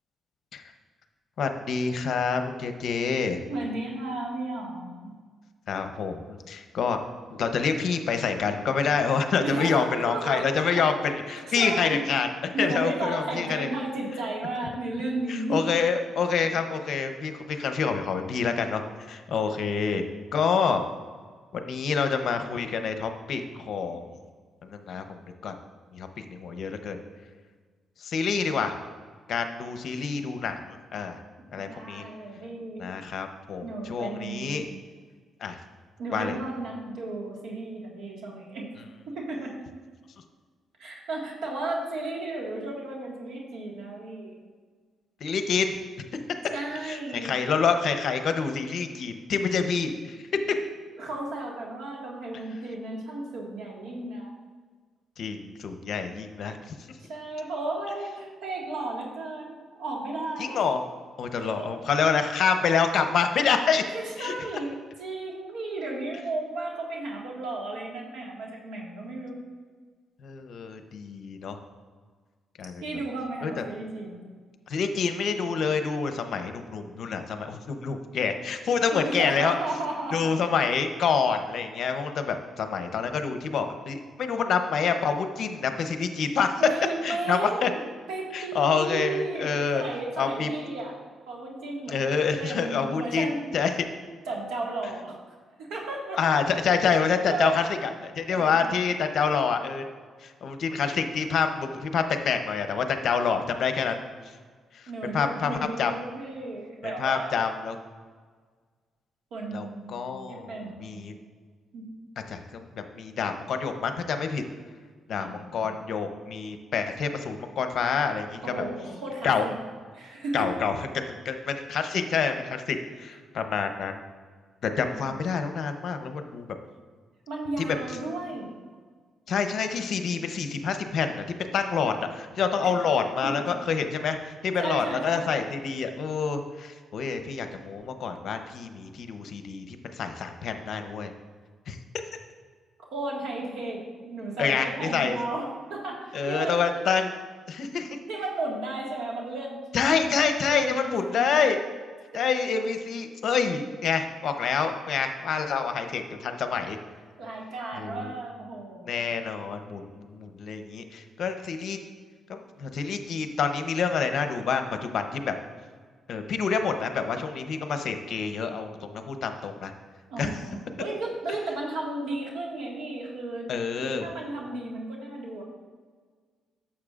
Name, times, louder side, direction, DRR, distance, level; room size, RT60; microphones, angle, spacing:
voice 1, 1.4-3.4 5.7-7.0 7.3-12.3 12.6-13.7 15.3-20.0 20.3-20.8 21.5-24.1 24.6-25.2 25.4-25.6 25.9-27.0 28.0-28.8 29.3-31.2 31.5-32.0 32.8-34.7 35.4-35.6 36.1-36.4 45.2-45.7 46.8-50.2 50.5-50.6 55.2-56.7 60.4-60.8 61.2-63.8 64.2-64.3 70.2-71.6 72.6-72.8 73.4-73.6 74.7-79.5 80.1-86.5 87.0-87.7 88.3-89.8 90.2-90.5 91.9-93.3 93.5-93.9 96.2-97.6 98.0-99.8 100.2-104.0 104.7-105.9 106.8-107.8 109.5-110.5 110.8-111.1 112.3-114.4 115.1-118.4 119.2-119.5 120.3-124.0 124.6-126.5 127.6-128.0 129.3-131.2 131.5-141.1 141.7-141.8 144.4-145.2 146.1-147.1 147.5-148.0 149.7-151.6 152.1-156.8 157.7-158.1 158.9-161.8 162.3-165.3 166.1-169.7 170.2-170.3 173.5-174.1, left 6 dB, 65° left, 7 dB, 0.7 m, -27 dB
voice 2, 3.5-5.2 9.4-10.9 11.5-12.1 12.5-15.6 31.6-32.8 33.6-34.7 36.0-38.7 39.1-39.5 40.8-44.3 46.5-47.3 51.0-54.3 57.0-60.6 61.4-61.8 63.9-69.4 72.8-74.2 78.9-80.4 86.6-87.8 88.1-91.0 91.3-92.0 92.4-93.4 94.3-95.2 95.6-96.2 97.2-97.6 98.3-98.7 104.9-107.6 109.3-110.9 111.7-111.9 115.2-115.8 118.4-119.5 119.9-120.6 124.8-125.2 127.3-128.5 132.6-132.7 133.2-133.4 134.6-135.3 142.9-146.8 148.1-151.3 152.1-152.2 157.2-159.0 170.1-173.5 173.8-175.4, right 2 dB, 85° right, -1 dB, 1.7 m, -34 dB
11.5 x 7.2 x 2.4 m, 1.5 s
cardioid pair, 90°, 0 cm